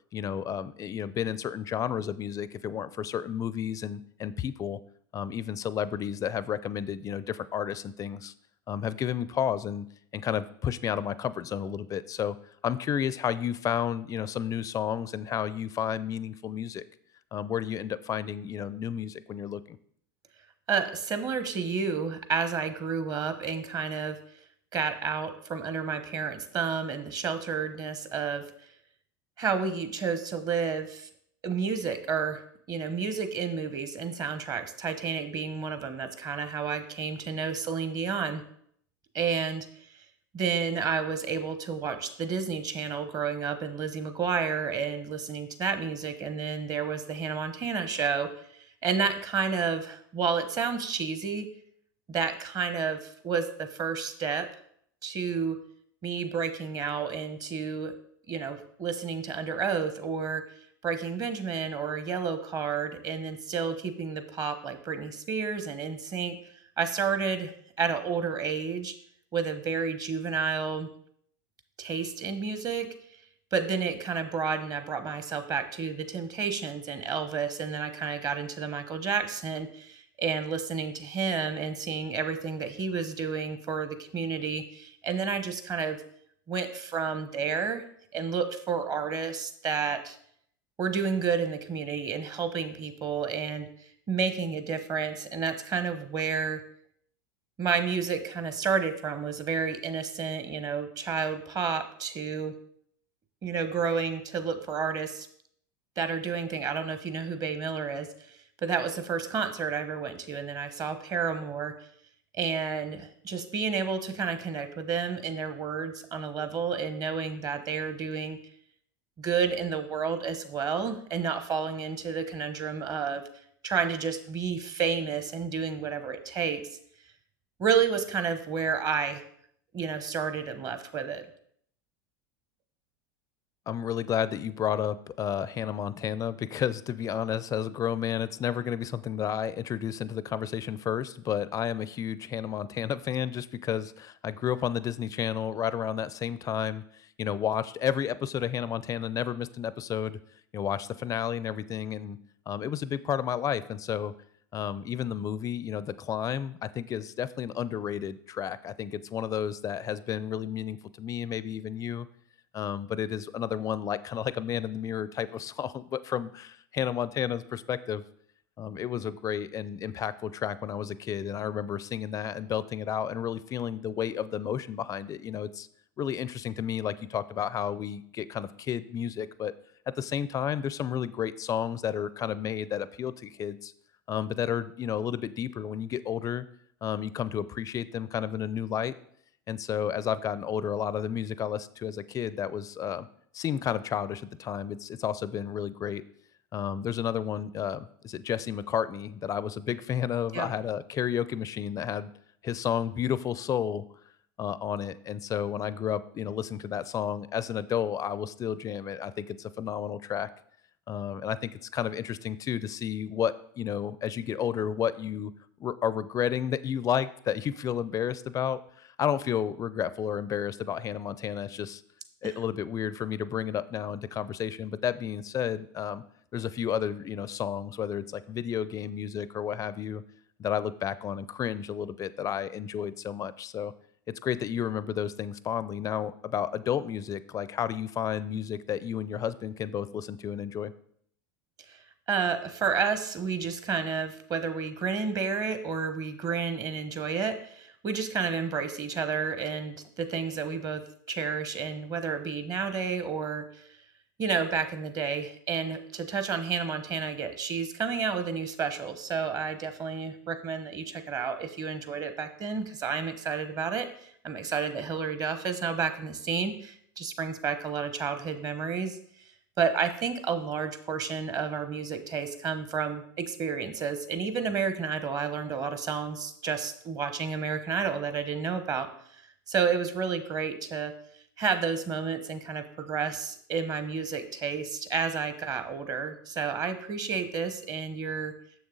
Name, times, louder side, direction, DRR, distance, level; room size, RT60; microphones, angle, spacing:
voice 1, 0.1-4.8 5.1-8.3 8.7-9.9 10.1-12.4 12.6-16.8 17.3-19.8 133.7-150.2 150.5-152.2 152.5-154.1 154.5-162.1 162.5-168.0 168.6-175.7 176.0-179.5 180.0-183.7 184.1-186.4 186.8-188.9 189.5-193.1 193.3-196.0 196.5-202.1 202.4-203.8 204.4-210.3 210.9-215.3 215.6-221.8 222.2-226.0 226.3-230.0 230.4-233.7 234.2-240.7, left 9 dB, 30° left, 17 dB, 0.4 m, -31 dB
voice 2, 20.7-24.1 24.7-28.4 29.4-31.1 31.4-38.4 39.1-39.7 40.3-48.3 48.8-51.5 52.1-54.5 55.0-55.6 56.0-57.9 58.3-60.4 60.8-66.4 66.8-67.5 67.8-68.9 69.3-70.9 71.8-72.9 73.5-86.0 86.5-87.8 88.1-90.2 90.8-96.6 97.6-102.5 103.4-105.3 106.0-108.1 108.6-111.7 112.4-118.4 119.2-123.2 123.6-126.8 127.6-129.2 129.7-131.2 200.3-200.5 222.2-222.3 241.7-241.8 242.1-250.8 251.1-253.6 254.2-269.0 269.6-278.9 279.5-280.9 281.4-288.3, right 6 dB, 35° right, 9 dB, 1.0 m, -30 dB
6.7 x 6.3 x 3.8 m, 0.65 s
hypercardioid pair, 90°, 11 cm